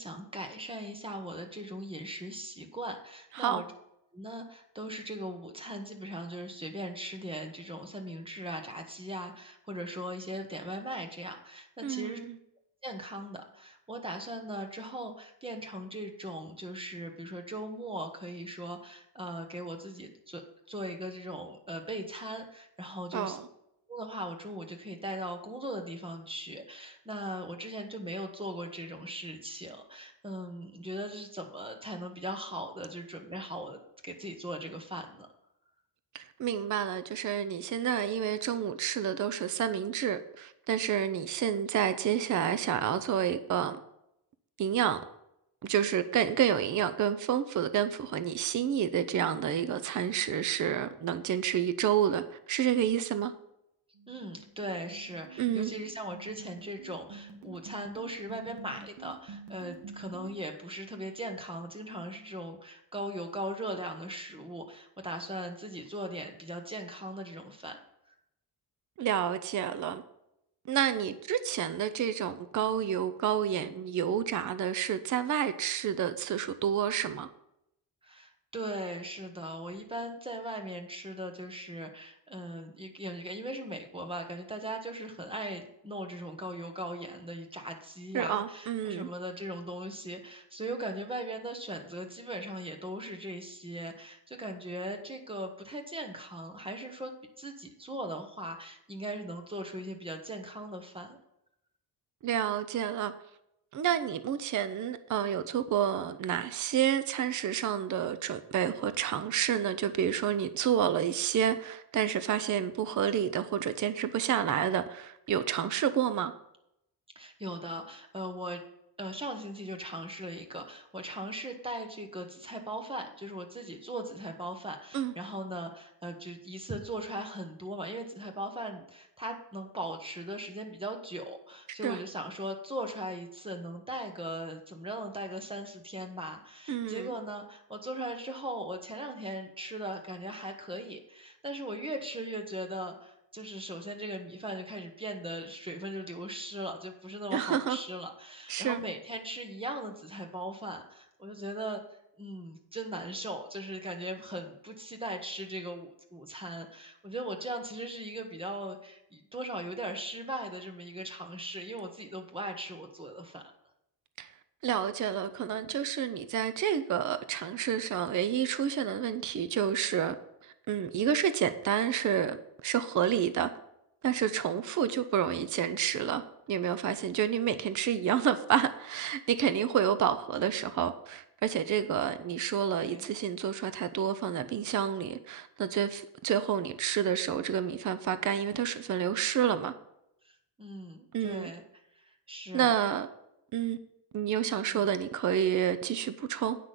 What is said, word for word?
想改善一下我的这种饮食习惯。那我之好。前呢，都是这个午餐基本上就是随便吃点这种三明治啊、炸鸡啊，或者说一些点外卖这样，那其实是嗯。不健康的。我打算呢，之后变成这种就是比如说周末可以说，呃，给我自己做做一个这种，呃，备餐，然后就是哦。的话，我中午就可以带到工作的地方去。那我之前就没有做过这种事情，嗯，你觉得是怎么才能比较好地就准备好我给自己做的这个饭呢？明白了，就是你现在因为中午吃的都是三明治，但是你现在接下来想要做一个营养就是更更有营养、更丰富的、更符合你心意的这样的一个餐食，是能坚持一周的，是这个意思吗？嗯，对，是。尤其是嗯。像我之前这种午餐都是外边买的，呃，可能也不是特别健康，经常是这种高油高热量的食物，我打算自己做点比较健康的这种饭。了解了。那你之前的这种高油、高盐、油炸的是在外吃的次数多，是吗？对，是的。我一般在外面吃的就是，嗯，也也因为是美国吧，感觉大家就是很爱弄这种高油高盐的炸鸡呀，是啊，什么嗯。的这种东西，所以我感觉外边的选择基本上也都是这些，就感觉这个不太健康，还是说比自己做的话，应该是能做出一些比较健康的饭。了解了。那你目前，呃，有做过哪些餐食上的准备和尝试呢？就比如说你做了一些，但是发现不合理的或者坚持不下来的，有尝试过吗？有的，呃，我，呃，上个星期就尝试了一个，我尝试带这个紫菜包饭，就是我自己做紫菜包饭。然嗯。后呢，呃，就一次做出来很多嘛，因为紫菜包饭它能保持的时间比较久，所以我就是。想说做出来一次能带个怎么着能带个三四天吧。结果嗯。呢，我做出来之后，我前两天吃的感觉还可以，但是我越吃越觉得就是首先这个米饭就开始变得水分就流失了，就不是那么好吃了。然后是。每天吃一样的紫菜包饭，我就觉得，嗯，真难受，就是感觉很不期待吃这个午午餐。我觉得我这样其实是一个比较多少有点儿失败的这么一个尝试，因为我自己都不爱吃我做的饭。了解了，可能就是你在这个尝试上唯一出现的问题就是，嗯，一个是简单是是合理的，但是重复就不容易坚持了。你有没有发现就你每天吃一样的饭，你肯定会有饱和的时候。而且这个你说了一次对。性做出来太多，放在冰箱里，那最最后你吃的时候，这个米饭发干，因为它水分流失了嘛。嗯，嗯，对，是。那嗯，你有想说的，你可以继续补充。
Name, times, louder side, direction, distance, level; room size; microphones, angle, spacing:
voice 1, 0.0-3.7 4.1-12.2 12.8-20.4 20.7-23.4 23.9-35.3 54.1-67.8 78.0-101.2 117.1-118.6 119.0-163.5 182.8-183.1 190.2-191.6 191.9-192.7 194.7-194.9, right 1 dB, 15° right, 1.1 m, -39 dB
voice 2, 11.8-12.4 23.1-23.4 36.1-43.8 44.6-45.0 45.6-53.3 55.4-55.7 69.0-70.0 70.7-77.3 88.1-89.1 102.2-103.1 103.7-116.3 124.9-125.1 131.8-132.0 136.7-137.1 147.3-147.8 148.5-148.8 164.2-164.3 164.6-170.1 170.4-172.4 172.6-173.5 174.0-176.2 176.5-189.7 191.1-191.5 192.5-193.1 193.5-193.8 194.1-196.6, right 9 dB, 45° right, 0.5 m, -29 dB
sound 1, 54.0-60.3, right 6 dB, 70° right, 1.8 m, -46 dB
9.2 x 6.0 x 6.7 m
wide cardioid pair, 180°, 42 cm